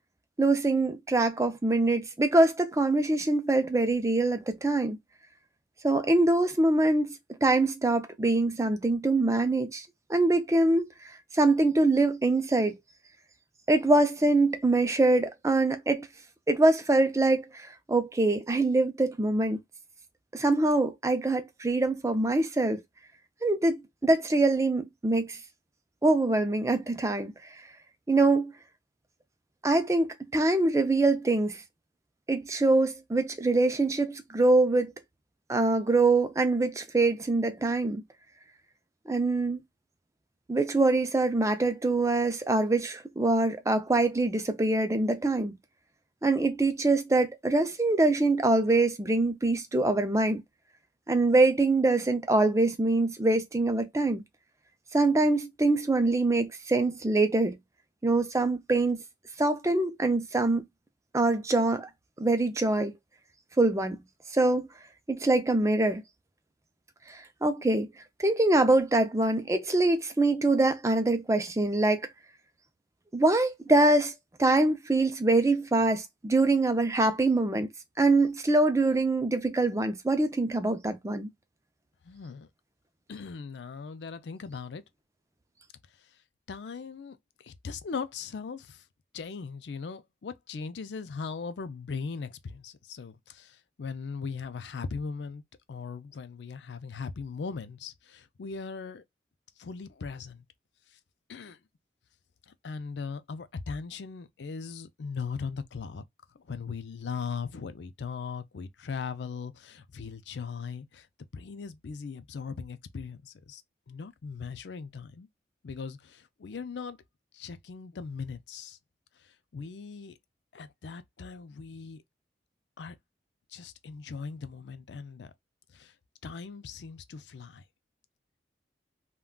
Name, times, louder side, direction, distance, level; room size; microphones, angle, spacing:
voice 1, 0.4-5.0 5.8-12.7 13.7-16.1 16.5-19.6 20.3-22.8 23.4-25.4 26.0-27.3 28.1-28.5 29.6-31.6 32.3-34.9 35.5-38.0 39.1-39.6 40.5-45.5 46.2-50.4 51.1-54.2 54.9-57.6 58.0-59.0 59.4-60.6 61.1-61.9 62.2-62.9 63.6-64.0 64.3-64.7 65.1-66.0 67.1-67.9 68.2-72.1 73.1-74.1 74.4-77.7 78.0-81.3, right 2 dB, 15° right, 0.4 m, -24 dB
voice 2, 82.1-82.5 83.1-84.8 86.5-87.2 87.4-88.8 89.1-95.4 95.7-99.0 99.6-100.4 101.3-101.6 102.6-106.0 106.5-111.1 111.3-113.6 113.9-115.3 115.6-117.0 117.3-118.8 119.5-120.2 120.5-122.0 122.8-122.9 123.5-125.3 125.7-125.9 126.2-127.6, left 5 dB, 85° left, 0.5 m, -39 dB
3.6 x 2.2 x 2.2 m
head